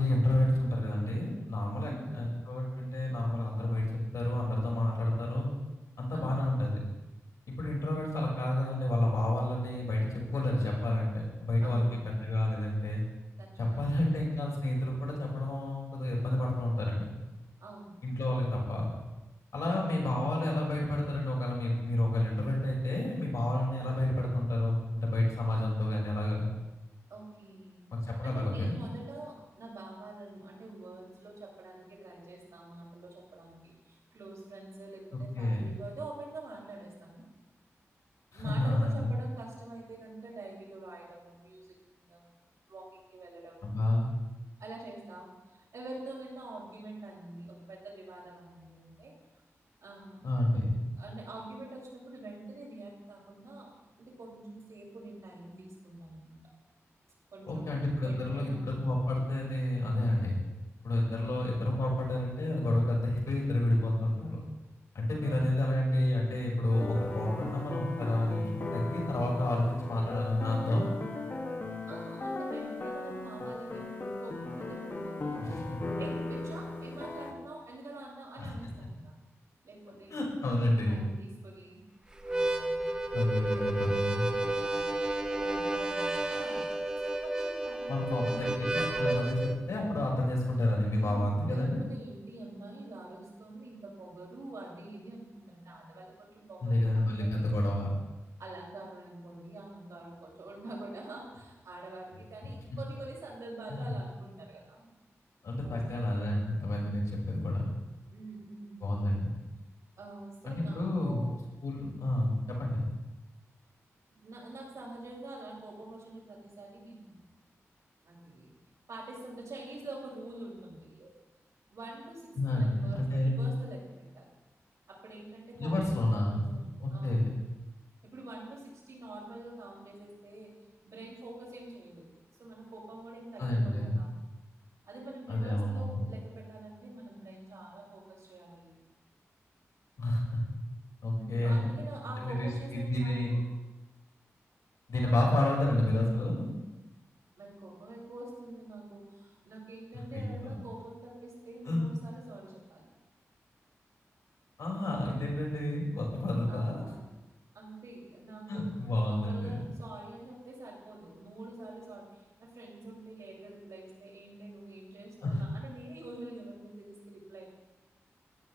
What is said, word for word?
Introverts ఉంటారు కదండీ! Normal extrovert అంటే నార్మల్‌గా అందరూ బయట చెప్తారు. అందరితో మాట్లాడతారు. అంతా బానే ఉంటది. ఇప్పుడు ఇంట్రోవర్ట్స్ అలా కాదు కదండీ! వాళ్ళ భావాలని బయట చెప్పుకోలేరు చెప్పాలంటే. బయట వాళ్ళకి పెద్దగా లేదంటే చెప్పాలంటే ఇంకా స్నేహితులకు కూడా చెప్పడం కొద్దిగా ఇబ్బంది పడుతూ ఉంటారండి. ఇంట్లో వాళ్ళకి తప్ప. అలా మీ భావాలు ఎలా బయటపడతారండి? ఒకవేళ మీ మీరు ఒకవేళ ఇంట్రోవర్ట్ అయితే మీ భావాలను ఎలా బయటపెడుతుంటారు? అంటే బయట సమాజంతో గాని ఎలాగా? ఓకే. మాకు అంటే చెప్పగలరా నేను కొద్దిగా? మొదట నా భావాలను అంటే వర్డ్స్‌లో చెప్పడానికి ట్రై చేస్తా. మాటల్లో చెప్పడానికి. క్లోజ్ ఫ్రెండ్స్ లేకపోతే ఓకే. ఫ్యామిలీతో అయితే ఓపెన్‌గా మాట్లాడేస్తాను. మాటల్లో చెప్పడం కష్టమైతే గనుక డైరీలో రాయడం, మ్యూజిక్ వినడం, వాకింగ్‌కి వెళ్ళడం అబ్బా! అలా చేస్తా. ఎవరితోనైనా ఆర్గ్యుమెంట్ అయింది. ఒక పెద్ద వివాదం అయింది అంటే ఆహ్, ఆ! అండి. అంటే ఆర్గ్యుమెంట్ వచ్చినప్పుడు వెంటనే రియాక్ట్ కాకుండా అంటే కొంచెం సేపు నేను టైం తీసుకుంటాననమాట. కొంచెం ఓకే. అంటే ఇప్పుడు ఇద్దరిలో కూల్‌గా ఇద్దరు కోప్పడితే అది అదే అండి. ఇప్పుడు ఇద్దరిలో ఇద్దరు కోప్పడ్డారంటే గొడవ పెద్దయిపోయి ఇద్దరు విడిపోతుంటారు. అంటే మీరనేది ఎలాగండి? అంటే ఇప్పుడు ఒకరు కోపడినా మనం ఒకసారి ఆగి తగ్గి తర్వాత ఆలోచించి మాట్లాడాలి దాంతో ఆ! అంటే వెంటనే మనం కావాలని విడిపోకూడదు. "ఏయ్! పిచ్చా? ఏం మాట్లాడుతున్నావు? ఎందుకలా అన్నావు?" అని అనేస్తాను కదా! లేకపోతే కొంచెం అవునండి. టైం తీసుకొని అదే నిజంగానే. కొంచెం టైం మన కోపం తీసుకొని తగ్గితే అప్పుడు అది చెప్తే అప్పుడు అర్థం చేసుకుంటారని మీ భావం అంతే కదండీ? లేకపోతే ఏంటి ఈ అమ్మాయి ఇలా అరుస్తోంది, ఇంత పొగరు అది ఇది అనుకుంటారంటే ఆడవాళ్ళకి కొంచెం అదే పొగరు గదా! మళ్ళీ పెద్ద ఉంటది. గొడవ. అలంకారం అనుకోండి, అహంకారం కొంచెం ఉన్నా కూడా ఆడవారికి కానీ కొన్ని కొన్ని సందర్భాల్లో అలా అనుకుంటారు గదా! అంటే తగ్గాలి అదే అండి. అర్థమైంది మీరు చెప్పేది కూడా. హ్మ్. హ్మ్. బావుందండి. ఆహ్, సో అంటే ఇప్పుడు నాకు స్కూల్ ఆ! చెప్పండి. నా నాకు సహజంగా అలా కోపం వచ్చిన ప్రతిసారి అది పాటిస్తుంటా. చైనీస్‌లో ఒక రూల్ ఉంటుంది. ఆ! వన్-సిక్స్టీ అండి. నంబర్స్ అంటే రివర్స్ ద లెటర్ పెట్టాలి. అప్పుడేంటంటే కోపం రివర్స్‌లోనా? కొంచెం ఆ! ఓకే. ఇప్పుడు వన్-సిక్స్టీ నార్మల్‌గా కౌంట్ చేసేస్తే బ్రెయిన్ ఫోకస్ ఏం చేయదు. సో, మన కోపం కూడా ఏం అదే తగ్గిపోదు అండి. కదా! అదే మనం అదే రివర్స్‌లో అవునవును. లెక్క పెట్టాలంటే మన బ్రెయిన్ చాలా ఫోకస్ చేయాలి. ఓకే. సో, అందుకే నా ఆ అంటే మీరు కోపం ఇది దీన్ని చేసేసారి దీన్ని బా ఫాలో అవుతారండి మీరసలు? మరి కోపం ఎక్కువొస్తుంది నాకు. నాకేంటంటే అయ్యో! ఎవరైనా కోపం తెప్పిస్తే మూడు సార్లు సారీ చెప్పాలి. ఆహా! ఇదేంటండి కొత్త ఆ! పద్ధతా? అంతే. నాకు బావుందండి. నార్మల్‌గా సారీ అని చెప్తే సరిపోదు. మూడు సార్లు సారీ. నా ఫ్రెండ్స్ ఉంటే లేట్‌గా రిప్లై ఇస్తే, "ఏంటే నువ్వు ఏం చేస్తున్నావు?" నా అంటే నేనే యూజువల్‌గా ఎవరి మెసేజెస్‌కి రిప్లై ఇవ్వను.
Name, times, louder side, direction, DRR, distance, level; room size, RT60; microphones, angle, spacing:
voice 1, 0.0-5.5 6.0-6.8 7.5-13.0 13.6-17.2 18.0-18.9 19.5-26.5 27.9-28.8 35.1-35.7 38.3-39.1 43.6-44.1 50.2-50.8 57.5-60.4 60.8-64.3 64.9-70.8 75.5-75.6 78.3-78.6 80.1-81.0 83.1-84.3 87.9-91.8 96.6-97.9 103.7-103.9 105.4-107.7 108.8-109.3 110.4-111.2 111.6-112.9 122.4-123.5 125.6-127.3 133.4-134.0 135.3-136.0 140.0-140.4 141.0-141.7 142.2-143.3 144.9-146.5 150.1-150.5 151.7-151.9 154.6-156.8 158.5-159.6 165.2-165.4, left 1 dB, 90° left, -2 dB, 5.5 m, -30 dB
voice 2, 1.8-2.3 6.1-6.4 11.6-12.1 13.4-13.9 17.6-18.0 19.5-19.8 27.1-27.8 28.2-37.2 38.3-42.3 42.7-43.6 44.6-49.1 49.8-50.3 51.0-56.4 57.3-58.8 61.3-61.6 65.2-65.5 71.9-73.8 74.2-79.2 79.6-80.2 80.7-81.8 82.2-82.9 83.4-86.8 87.2-88.6 90.9-97.5 98.4-104.9 105.6-106.1 108.1-109.2 110.0-111.3 111.8-111.9 114.2-117.2 118.0-118.5 118.9-121.1 121.7-124.3 124.9-126.6 126.9-127.2 128.1-130.5 130.8-132.1 132.4-134.1 134.8-138.7 141.1-143.5 145.0-145.3 147.4-152.9 156.5-157.0 157.5-158.7 159.1-167.5, right 2 dB, 80° right, -3 dB, 6.6 m, -46 dB
Enigmatic Polyphony, 66.7-77.3, left 2 dB, 40° left, 2.3 m, -38 dB
Harmonica, 82.2-89.6, right 1 dB, 15° right, 1.0 m, -32 dB
23.0 x 15.5 x 3.4 m, 1.1 s
wide cardioid pair, 145°, 5 cm